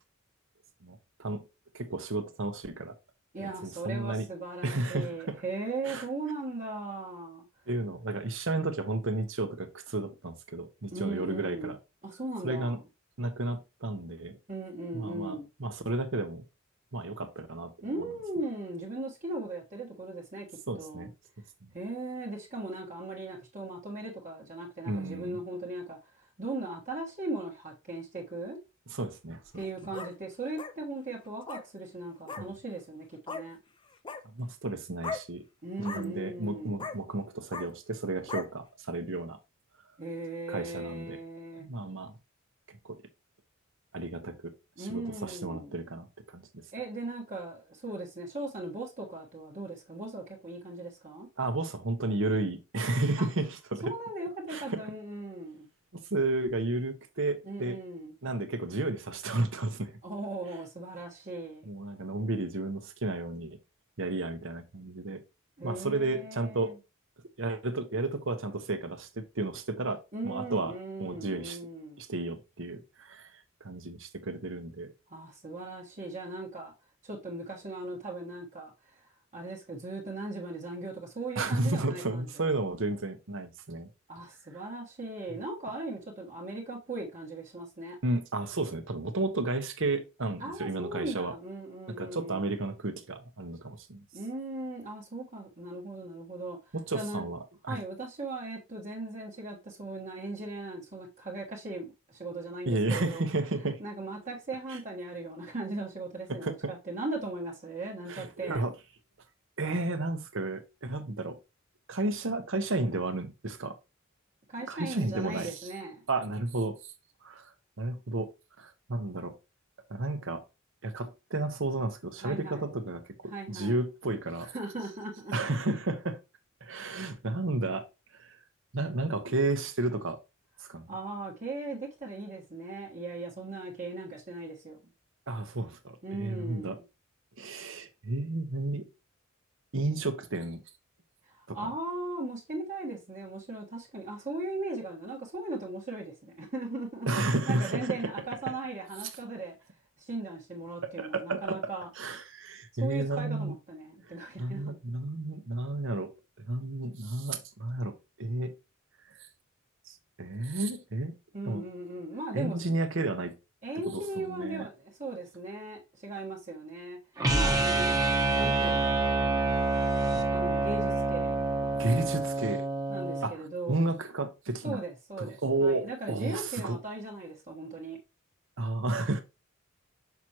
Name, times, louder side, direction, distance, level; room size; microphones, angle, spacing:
voice 1, 0.8-1.4 1.7-2.9 3.6-4.3 4.6-5.4 5.8-6.1 7.7-11.8 12.4-12.8 13.2-14.4 14.9-16.4 16.9-17.7 20.7-21.1 24.9-25.4 28.9-29.4 32.4-32.5 34.2-35.4 35.8-39.4 40.5-41.2 41.6-42.1 42.8-43.0 43.9-46.4 51.4-53.8 54.5-54.8 55.9-57.8 58.2-59.9 61.6-63.6 64.0-65.2 65.6-66.7 67.4-70.7 71.0-71.6 72.0-73.3 73.6-74.9 81.4-83.9 88.0-91.3 92.0-94.0 96.7-97.4 97.6-97.8 102.7-103.8 104.7-104.8 106.3-106.7 108.1-108.7 109.6-111.4 111.9-113.8 114.7-115.7 116.1-116.9 117.2-117.5 117.8-118.3 118.6-119.3 119.9-120.4 120.8-124.5 125.3-126.2 126.6-127.8 128.2-128.4 128.7-130.2 130.6-130.9 135.3-136.8 137.4-138.9 139.7-140.6 141.5-141.7 147.1-147.9 151.0-151.6 152.0-153.5 154.1-156.1 156.4-158.5 159.1-159.2 159.9-161.1 161.4-161.6 162.3-163.3 163.9-164.7 171.8-172.6 173.2-174.8 175.2-176.8 178.6-179.2, right 2 dB, 65° right, 1.0 m, -32 dB
voice 2, 3.3-7.4 10.9-11.7 12.0-12.8 14.5-15.5 17.8-20.5 20.8-21.1 21.7-28.6 29.5-33.6 35.6-36.8 40.0-41.6 44.8-45.8 46.7-51.3 53.2-53.3 53.8-55.7 57.4-58.1 60.0-61.7 65.6-66.8 70.1-72.0 75.1-76.7 77.0-82.5 84.1-88.0 90.4-92.6 94.1-97.3 97.7-103.3 103.8-108.6 114.5-116.0 122.2-122.6 123.3-123.8 124.4-125.3 130.9-134.8 136.0-136.8 141.3-149.6 150.0-151.9 152.8-154.6 161.3-162.7 163.6-167.0 167.3-168.1 168.3-169.0 170.3-171.4 172.9-173.9 174.6-178.0, right 2 dB, 40° right, 1.3 m, -38 dB
sound 1, 29.5-30.1 30.6-30.7 31.4-31.6 32.3-32.4 33.3-33.4 33.9-34.2 35.0-35.2 35.8-36.0 36.8-37.0 37.5-37.7 38.3-38.5, left 4 dB, 25° left, 0.6 m, -37 dB
sound 2, 167.2-173.3, right 2 dB, 20° right, 1.1 m, -27 dB
6.1 x 5.9 x 2.9 m
head